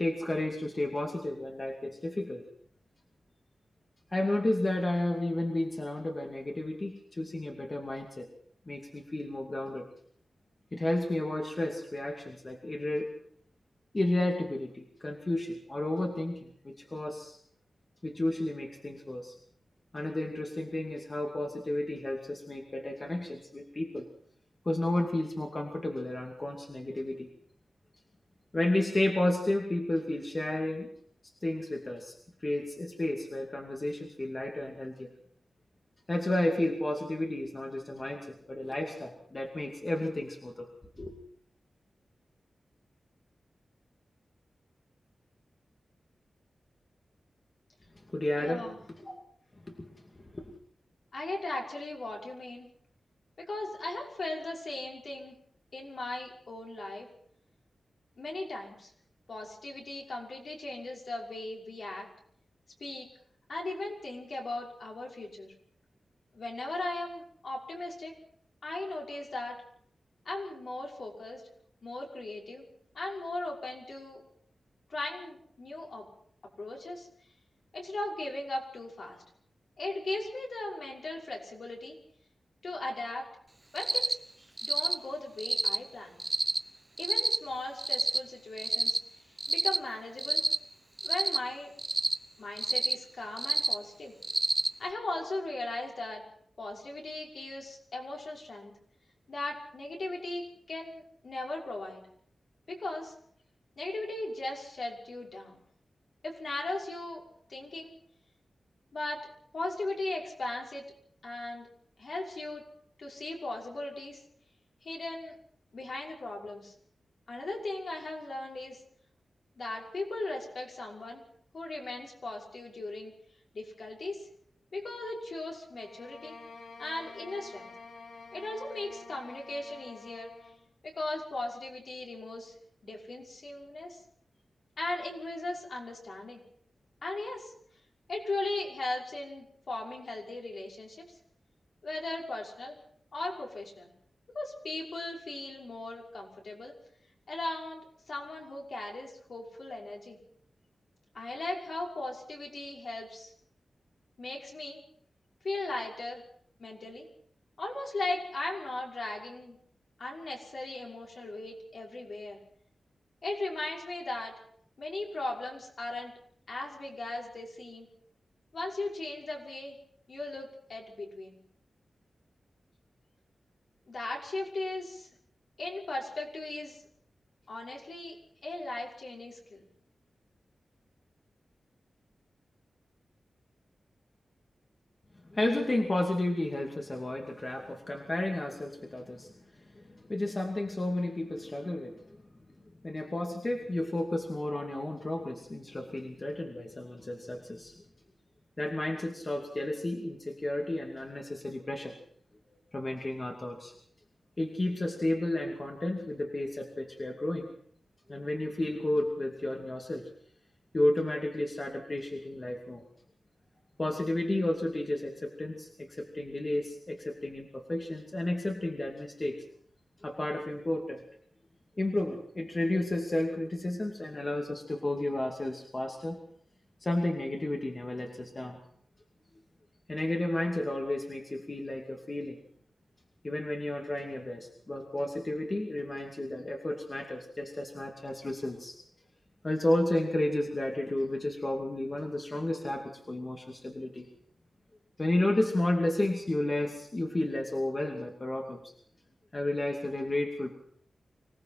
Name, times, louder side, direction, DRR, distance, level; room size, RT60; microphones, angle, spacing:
voice 1, 0.0-2.5 4.1-8.3 8.7-9.9 10.7-13.1 13.9-17.4 18.0-19.3 19.9-24.1 24.6-27.3 28.5-30.9 31.4-32.1 32.4-35.1 36.1-40.7 41.0-41.1 48.1-48.6 49.0-49.2 49.6-50.5 185.3-189.3 189.7-192.2 192.8-197.8 198.6-201.9 202.7-203.7 204.4-207.5 208.1-210.0 210.7-212.8 213.8-219.4 220.0-221.0 221.8-226.2 226.8-228.6 229.9-232.4 233.2-238.8 239.4-244.1 245.0-248.7 249.3-250.5, left 1 dB, 30° left, 1 dB, 2.5 m, -32 dB
voice 2, 48.4-48.8 51.1-52.7 53.4-55.4 55.7-57.1 58.2-58.9 59.3-62.1 62.8-63.1 63.5-65.5 66.3-68.1 68.6-69.6 70.2-71.4 71.8-72.6 72.9-74.2 74.9-76.1 76.6-77.1 77.7-79.2 79.8-82.0 82.6-83.3 83.7-84.2 84.6-86.2 87.0-89.0 89.3-90.4 91.0-91.7 92.4-94.1 94.8-96.2 96.6-98.7 99.3-102.0 102.7-103.1 103.8-105.6 106.2-107.2 107.5-107.9 108.9-109.3 109.5-110.9 111.2-111.7 112.0-112.6 113.0-114.2 114.8-115.3 115.7-116.7 117.3-118.8 119.6-121.2 121.5-123.1 123.5-124.3 124.7-126.4 126.8-127.7 128.3-130.3 130.8-132.5 132.8-134.0 134.8-136.4 137.0-137.5 138.1-141.2 141.8-142.8 143.1-143.9 144.3-146.7 147.3-150.2 151.1-153.3 154.2-154.8 155.4-156.2 156.6-157.1 157.6-159.6 160.0-162.4 163.2-164.3 164.8-166.1 166.5-167.9 168.5-169.8 170.1-171.4 173.9-175.1 175.6-176.8 177.5-178.2 178.4-179.6, left 2 dB, 60° left, -1 dB, 5.7 m, -37 dB
Cricket, 83.8-84.1 84.6-84.9 85.4-85.8 86.2-86.6 87.0-87.4 87.8-88.2 88.6-89.0 89.4-89.8 90.2-90.6 91.0-91.4 91.8-92.1 92.6-92.9 93.4-93.7 94.2-94.7, right 2 dB, 20° right, 0.9 m, -27 dB
sound 1, 125.8-130.6, left 4 dB, 75° left, 2.5 m, -49 dB
25.0 x 18.5 x 5.9 m, 0.63 s
wide cardioid pair, 135°, 0 cm